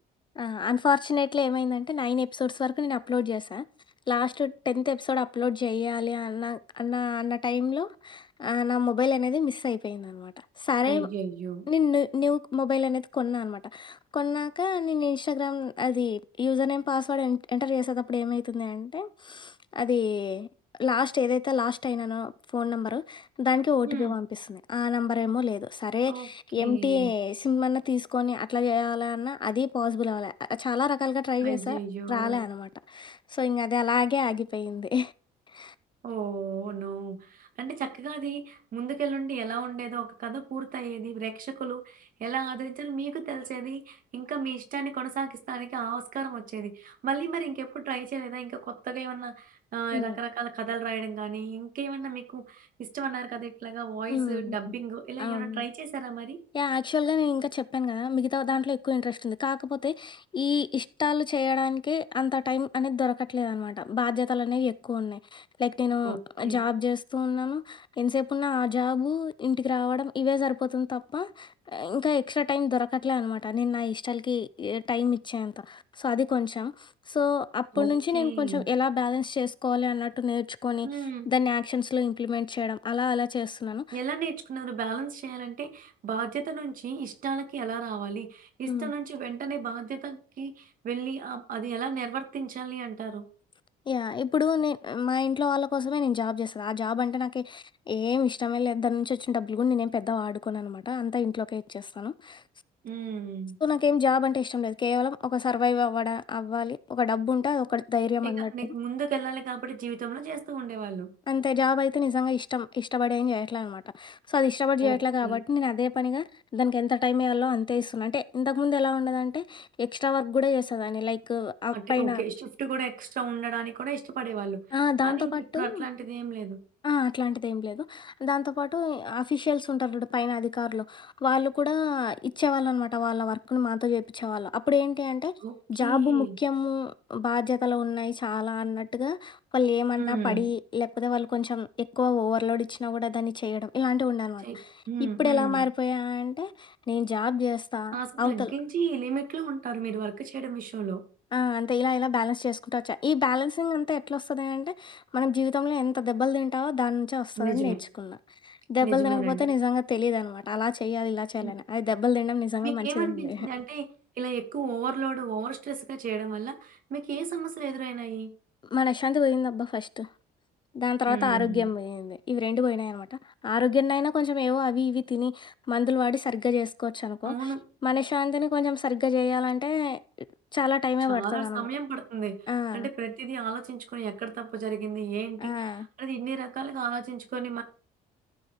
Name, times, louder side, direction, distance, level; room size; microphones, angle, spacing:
voice 1, 0.4-3.7 4.1-11.1 11.7-20.5 20.8-31.8 32.1-35.1 35.5-35.7 49.9-50.2 54.1-54.6 55.2-55.6 56.5-80.9 81.3-84.0 88.7-88.9 93.9-102.4 103.6-108.5 111.3-116.2 116.5-122.2 124.7-125.9 126.8-135.3 135.7-148.5 151.3-158.2 158.4-163.5 168.7-170.1 170.7-177.5 177.8-180.0 180.5-181.7 182.5-182.9 185.4-185.9, left 6 dB, 30° left, 0.3 m, -27 dB
voice 2, 10.8-11.7 23.8-24.1 26.1-26.3 26.6-27.1 31.4-32.4 36.0-56.4 66.0-66.6 77.7-78.7 80.8-81.3 83.9-93.3 102.8-103.6 108.2-111.1 114.8-115.0 115.2-115.4 121.7-124.6 125.0-126.6 135.4-135.5 135.8-136.4 140.0-140.5 144.4-144.6 144.9-145.6 147.9-151.0 157.4-157.8 158.8-159.5 161.4-161.5 162.6-163.9 164.2-168.3 171.1-171.7 177.2-177.6 181.1-187.6, right 6 dB, 55° right, 2.0 m, -34 dB
14.5 x 5.2 x 4.9 m
cardioid pair, 110°, 17 cm